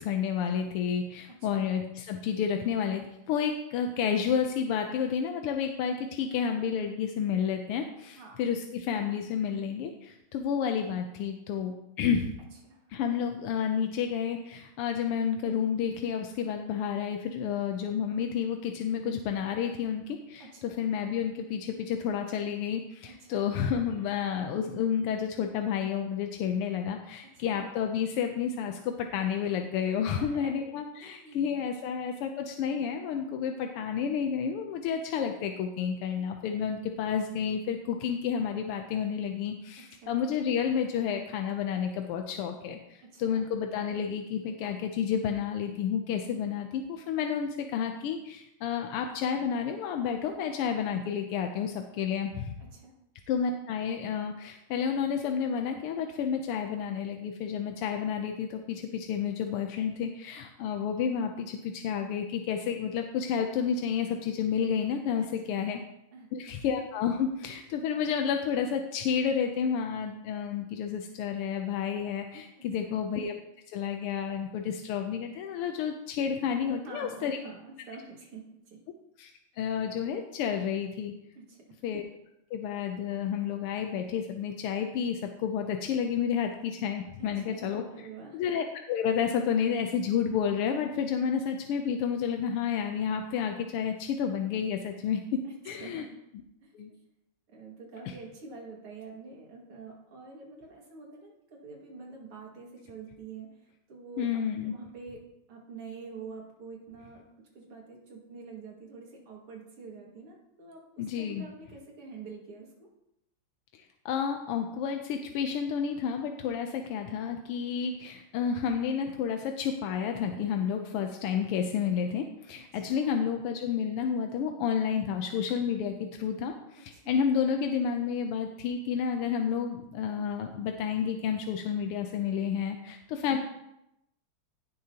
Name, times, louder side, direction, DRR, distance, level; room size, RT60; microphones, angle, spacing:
voice 1, 0.0-12.3 12.9-52.6 53.3-65.8 66.3-73.3 73.7-77.4 79.2-79.3 79.6-81.1 81.8-82.0 82.5-87.8 88.3-95.4 95.7-96.0 96.7-96.9 104.2-104.7 111.0-111.4 113.7-133.4, left 7 dB, 90° left, 4 dB, 1.6 m, -30 dB
voice 2, 12.6-13.0 20.4-20.9 23.1-23.4 24.0-24.1 27.3-27.7 30.2-30.7 31.0-31.6 40.0-40.2 43.1-43.5 52.6-52.9 65.2-65.7 66.1-66.3 72.8-72.9 76.8-78.8 81.3-81.8 87.2-88.4 95.4-96.1 96.6-97.0 97.5-105.2 105.5-107.3 107.5-112.9 122.7-123.4 126.8-127.2 133.2-133.4, right 4 dB, 90° right, -2 dB, 3.0 m, -47 dB
16.5 x 6.7 x 2.9 m, 0.85 s
omnidirectional pair, 2.4 m